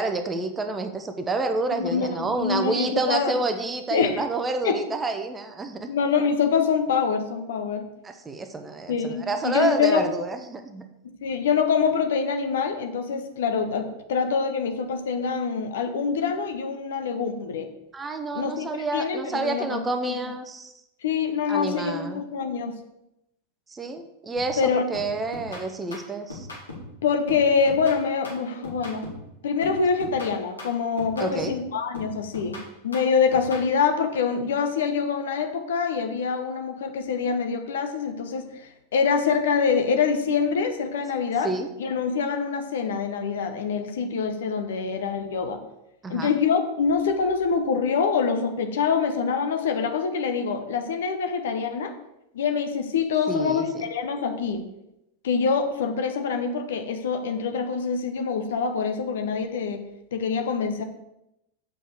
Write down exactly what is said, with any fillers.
Yo creí cuando me dijiste sopita de verduras, yo dije, no, una agüita, una cebollita y otras dos verduritas ahí, nada. No, no, mis sopas son power, son power. Así, eso no, sí. Eso no era solo de, de verduras. Sí, yo no como proteína animal, entonces, claro, trato de que mis sopas tengan un grano y una legumbre. Ay, no, no, no sabía, tiene, no sabía que no comías sí, no, no, animal. Sí, años. Sí, ¿y eso pero, por qué decidiste? Porque, bueno, me, bueno, primero fui vegetariana, como casi okay. cinco años así, medio de casualidad, porque yo hacía yoga una época y había una mujer que ese día me dio clases, entonces era cerca de, era diciembre, cerca de Navidad, sí. y anunciaban una cena de Navidad en el sitio este donde era el yoga. Ajá. Entonces yo no sé cómo se me ocurrió, o lo sospechaba, o me sonaba, no sé, pero la cosa es que le digo, la cena es vegetariana, y ella me dice, sí, todos sí, somos vegetarianos sí. aquí. Que yo, sorpresa para mí, porque eso, entre otras cosas, ese sitio me gustaba por eso, porque nadie te, te quería convencer.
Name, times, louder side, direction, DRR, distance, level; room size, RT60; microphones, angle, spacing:
voice 1, 0.0-5.9 8.0-10.9 17.9-20.7 21.5-22.2 23.7-26.5 31.2-31.5 41.4-41.7 46.0-46.3 53.3-53.6, right 3 dB, 15° right, 7 dB, 0.9 m, -29 dB
voice 2, 1.8-3.3 3.9-4.2 4.6-4.8 5.9-7.9 8.9-10.1 11.0-17.7 18.3-20.2 21.0-22.7 24.6-24.8 27.0-29.1 29.4-32.6 32.8-41.5 41.8-45.6 46.1-51.9 52.3-54.6 55.2-59.8 60.1-60.8, left 5 dB, 60° left, 6 dB, 1.1 m, -25 dB
sound 1, 24.4-24.6 24.9-27.0 27.3-29.3 29.6-31.6 31.9-33.7, left 2 dB, 75° left, 2.7 m, -40 dB
7.3 x 5.3 x 6.6 m, 0.87 s
figure-of-eight pair, 90°, 0 cm